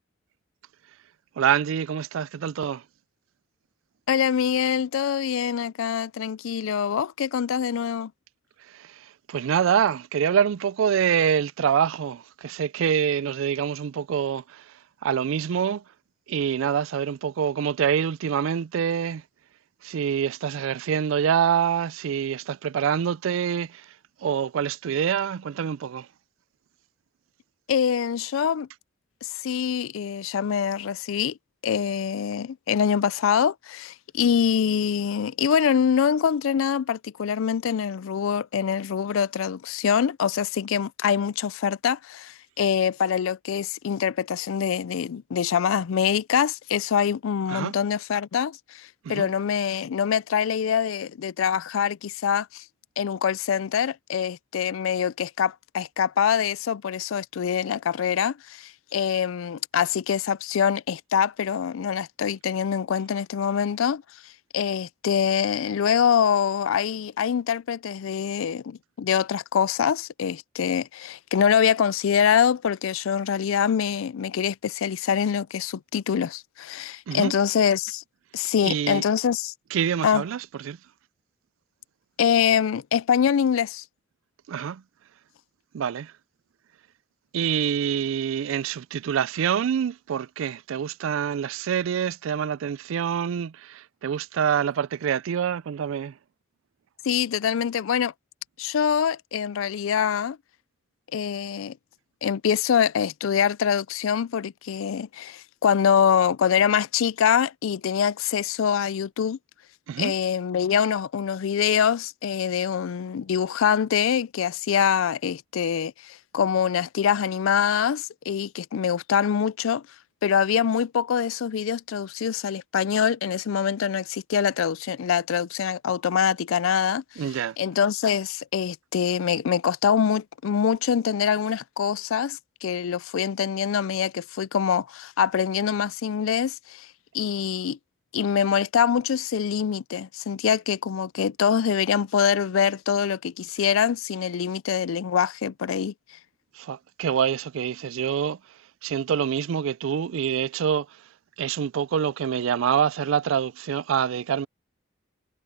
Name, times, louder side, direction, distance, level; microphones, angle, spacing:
voice 1, 1.4-2.8 8.7-14.6 15.0-15.8 16.3-19.2 19.8-23.9 24.2-26.1 47.5-47.8 49.0-49.3 77.1-77.3 78.6-79.0 79.7-80.8 84.5-84.8 85.7-86.1 87.3-96.1 109.9-110.1 127.2-127.6 146.6-148.4 148.8-150.9 151.4-154.5, right 8 dB, 85° right, 0.3 m, -25 dB
voice 2, 4.1-8.1 27.7-28.7 29.2-31.4 31.6-52.6 53.0-64.0 64.5-78.0 78.3-79.5 80.0-80.2 82.2-83.8 97.0-98.1 98.6-100.4 101.1-101.7 102.2-109.4 110.0-119.8 120.2-127.0 127.6-136.9 137.1-137.8 138.1-145.9, left 8 dB, 85° left, 0.4 m, -24 dB
head